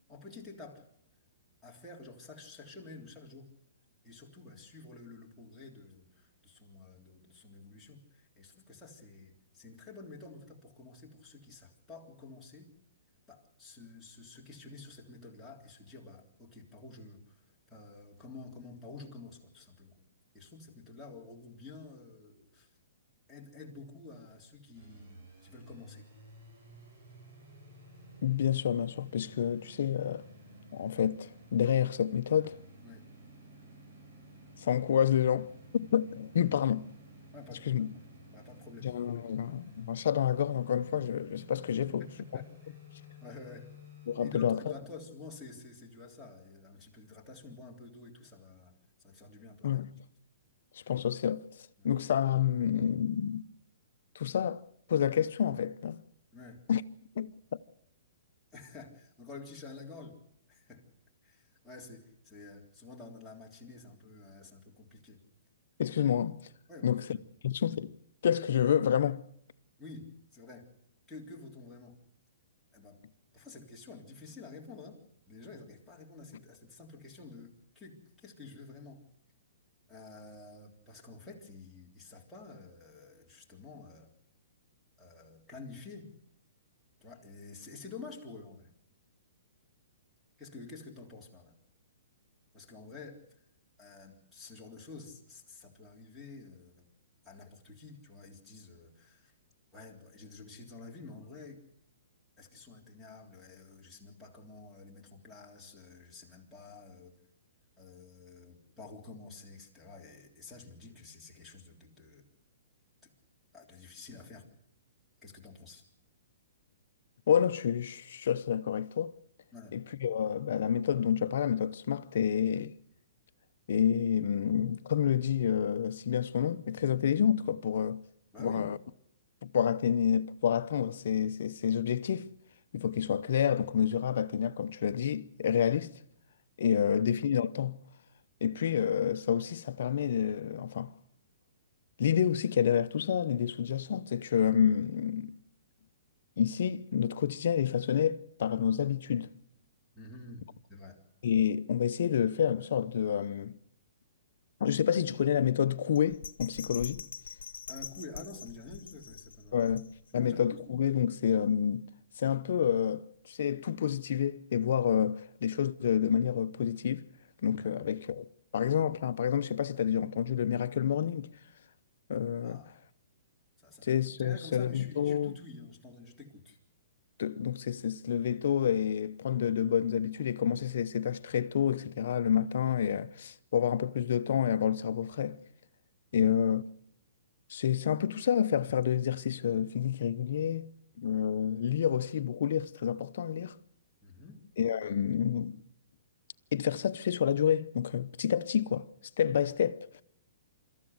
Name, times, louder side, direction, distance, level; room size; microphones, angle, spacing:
voice 1, 0.1-0.9 1.6-3.5 4.0-12.7 13.3-17.4 17.7-19.9 20.3-22.7 23.3-26.1 32.8-33.1 37.3-37.9 38.3-38.9 41.8-42.8 43.2-43.7 44.2-48.8 49.0-49.8 51.8-51.9 56.3-56.6 58.5-60.2 60.5-60.8 61.2-65.2 66.7-67.2 69.8-70.7 71.1-72.0 72.7-73.0 73.3-75.0 75.3-79.0 79.9-84.1 85.0-86.1 87.0-88.7 90.4-91.5 92.5-93.2 93.8-96.9 97.2-99.3 99.7-101.6 102.4-107.1 107.8-112.3 113.0-113.1 113.5-114.5 115.2-115.8 119.5-119.8 128.3-128.7 149.9-151.0 157.7-159.7 160.1-160.6 167.5-167.9 172.4-172.7 173.6-173.9 174.2-176.6 186.1-186.4 194.0-194.4, left 3 dB, 5° left, 3.5 m, -49 dB
sound 1, 24.7-44.5, equal, 50° right, 6.6 m, -53 dB
voice 2, 28.2-30.2 30.7-32.6 34.6-36.9 37.7-37.9 38.8-42.1 44.1-44.7 49.6-49.9 50.9-51.4 51.8-53.4 54.1-54.6 54.9-56.0 56.7-56.8 57.2-57.3 65.8-66.4 66.8-67.0 67.4-68.0 68.2-69.2 117.3-119.1 119.7-122.7 123.7-128.0 128.4-128.8 129.4-132.3 132.7-135.9 136.6-137.8 138.4-140.9 142.0-145.3 146.4-149.3 151.2-153.5 154.6-157.1 159.5-159.9 160.1-161.9 162.2-167.1 167.4-168.3 168.5-171.3 172.1-172.6 173.8-175.3 177.2-185.4 186.1-186.6 187.5-193.6 194.6-195.6 196.5-198.9 199.2-200.0, left 9 dB, 65° left, 0.8 m, -29 dB
Bell, 156.0-160.3 160.7-160.8, left 7 dB, 80° left, 1.1 m, -44 dB
25.5 x 14.0 x 8.0 m
hypercardioid pair, 155°, 0 cm